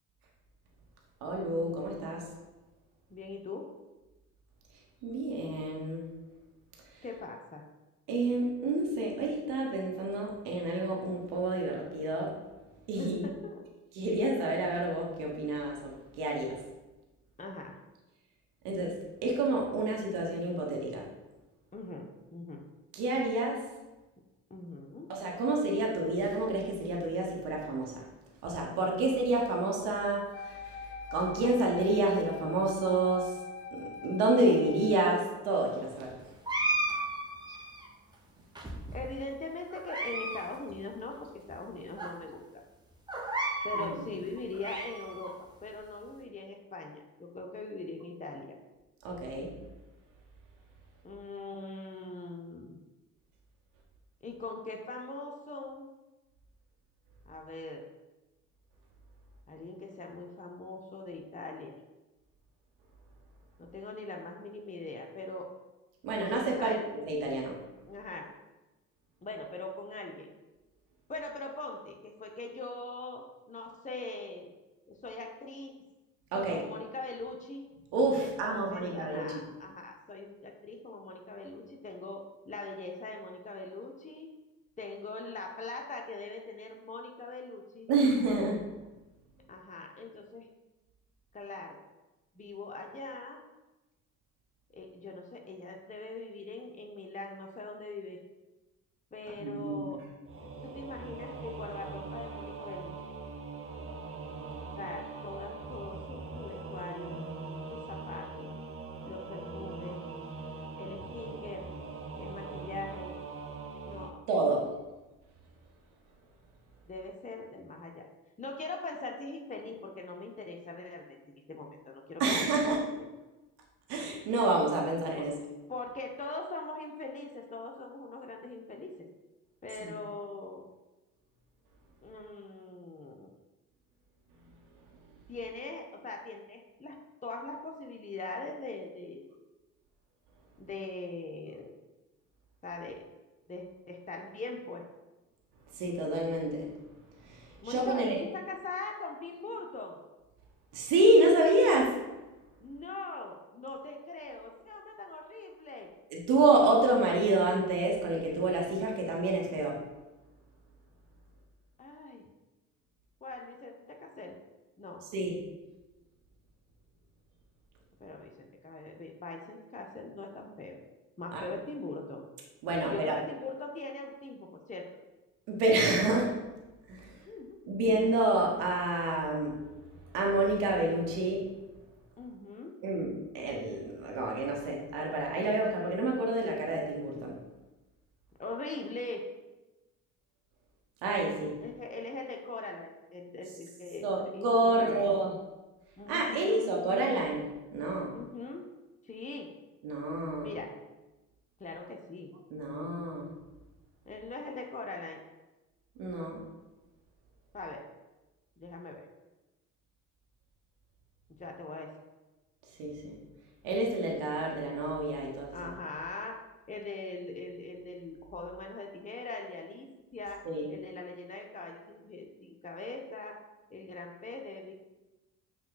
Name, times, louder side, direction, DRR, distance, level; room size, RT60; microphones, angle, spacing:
voice 1, 1.2-2.2 5.0-6.1 8.1-12.3 12.9-13.2 14.0-16.6 18.6-18.9 19.2-21.0 22.9-23.6 25.1-28.0 28.4-30.7 31.1-33.4 33.7-36.2 43.7-43.9 49.0-49.5 66.0-66.8 67.1-67.6 76.3-76.6 77.9-79.4 87.9-88.6 99.4-100.0 114.3-114.7 122.2-122.8 123.9-125.3 129.9-130.0 145.8-146.7 147.2-148.2 150.7-152.0 156.1-159.8 165.1-165.3 171.3-171.4 172.6-173.2 175.5-176.4 176.9-177.2 177.7-179.5 180.1-181.4 182.8-187.4 191.0-191.6 194.0-195.3 196.1-198.1 199.8-200.5 202.5-203.3 206.0-206.4 212.8-213.2 213.6-215.7 220.4-220.6, right 2 dB, 70° right, 0 dB, 1.0 m, -29 dB
voice 2, 3.1-3.6 7.0-7.6 13.0-13.3 17.4-17.8 21.7-22.0 22.3-22.6 24.5-25.1 38.9-42.6 43.6-48.6 51.0-52.8 54.2-55.9 57.3-57.8 59.5-61.7 63.6-65.5 66.5-66.8 67.9-68.3 69.2-70.3 71.1-74.5 74.9-75.7 76.3-77.6 78.1-84.3 84.8-87.9 89.5-90.5 91.3-91.8 92.3-93.4 94.7-98.2 99.1-100.0 100.6-102.9 104.8-107.2 107.7-108.5 109.0-110.0 110.7-111.7 112.1-113.1 113.9-114.2 116.9-118.1 118.4-121.2 121.5-122.6 123.0-123.1 125.2-125.3 125.7-128.9 129.6-130.6 132.0-133.3 135.3-137.0 137.2-139.3 140.6-141.7 142.6-143.0 143.5-144.8 147.6-150.0 152.6-155.9 161.8-162.3 163.2-164.3 164.8-165.0 168.0-170.8 171.2-172.2 172.8-174.9 177.0-177.8 182.2-182.7 188.4-189.2 191.6-194.0 194.3-194.5 194.7-195.1 196.0-197.0 198.1-198.6 199.0-199.5 200.4-200.7 201.6-202.3 204.1-205.2 207.5-207.8 208.6-209.0 211.3-211.9 215.5-216.3 216.7-219.9 220.1-220.4 220.7-223.4 223.7-224.9, left 3 dB, 20° left, 2 dB, 0.8 m, -42 dB
Wind instrument woodwind instrument, 30.3-35.2, left 5 dB, 80° left, 0.5 m, -43 dB
sound 1, 36.4-37.9 38.5-39.2 39.7-40.4 40.7-40.8 41.5-41.6 42.0-42.1 43.1-43.9 44.3-45.3, right 1 dB, 10° right, 1.0 m, -34 dB
Singing / Musical instrument, 100.3-114.1, right 3 dB, 35° right, 0.7 m, -42 dB
5.7 x 2.4 x 3.9 m, 1.1 s
hypercardioid pair, 50°, 40 cm